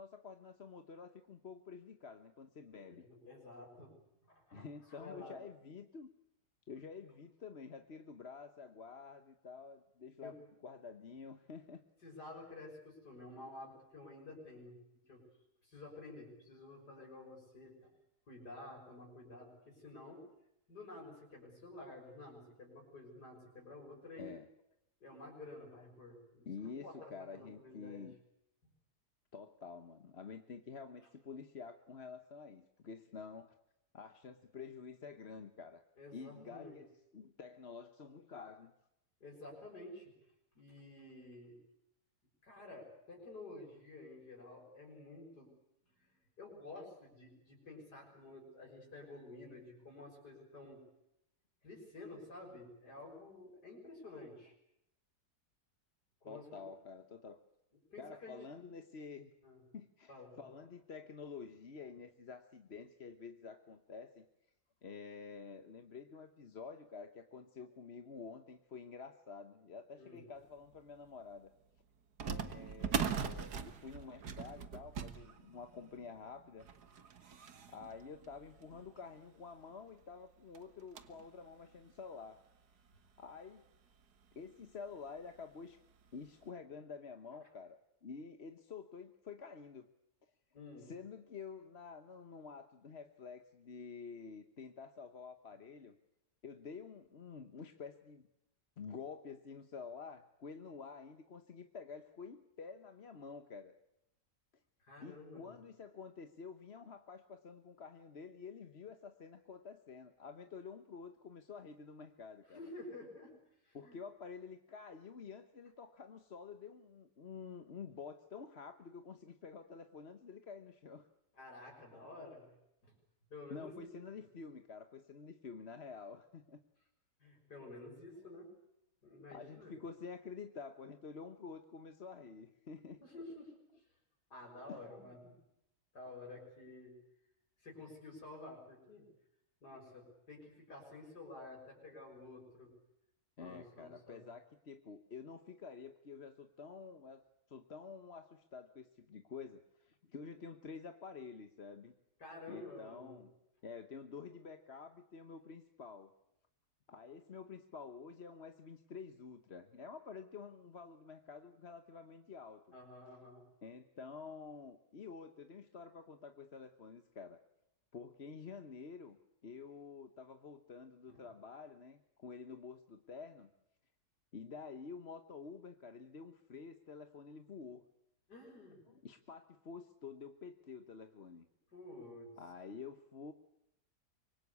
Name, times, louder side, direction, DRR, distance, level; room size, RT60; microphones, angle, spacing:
voice 1, 0.0-3.0 4.5-6.1 6.7-11.8 24.2-24.5 25.7-25.8 26.4-28.2 29.3-33.6 33.9-35.8 36.1-36.9 37.1-38.7 56.3-57.4 58.0-59.3 59.7-64.3 64.8-71.5 72.2-76.7 77.2-82.4 83.2-83.6 84.3-85.8 86.1-89.9 90.8-96.0 96.4-98.3 98.8-103.7 105.0-112.6 113.7-121.1 121.9-122.3 123.5-126.6 128.2-128.3 129.3-133.0 134.7-134.8 143.4-147.2 147.5-151.9 152.5-153.3 153.6-156.1 156.9-162.8 163.6-167.4 167.9-173.5 174.3-177.8 178.9-181.5 182.4-183.3, left 5 dB, 45° left, 8 dB, 1.3 m, -49 dB
voice 2, 2.8-4.0 4.3-5.4 10.2-10.4 12.0-14.8 15.1-15.3 15.6-17.8 18.3-20.2 20.7-24.4 25.0-28.1 36.0-36.8 39.2-40.1 40.6-41.6 42.4-45.5 45.9-46.1 46.4-50.8 51.6-54.5 56.2-56.6 57.9-58.7 59.4-59.6 60.1-60.5 69.9-70.2 90.5-90.9 104.8-105.5 112.5-113.3 113.6-114.0 121.3-122.5 122.8-122.9 123.3-123.9 127.2-128.5 129.0-129.7 133.0-133.8 134.3-135.4 135.9-137.0 137.6-139.1 139.6-142.7 143.4-144.2 152.2-153.2 162.7-163.5 171.1-171.2 178.3-178.8 181.7-182.4, left 2 dB, 85° left, -1 dB, 7.0 m, -51 dB
sound 1, 70.7-70.8 72.2-79.1 79.7-79.8 80.0-80.1 80.5-81.3 81.8-81.9 82.7-82.8 83.2-83.3 84.7-84.9 85.4-85.5 86.1-86.2, right 6 dB, 75° right, 2.0 m, -41 dB
25.5 x 24.0 x 8.4 m, 0.81 s
omnidirectional pair, 1.7 m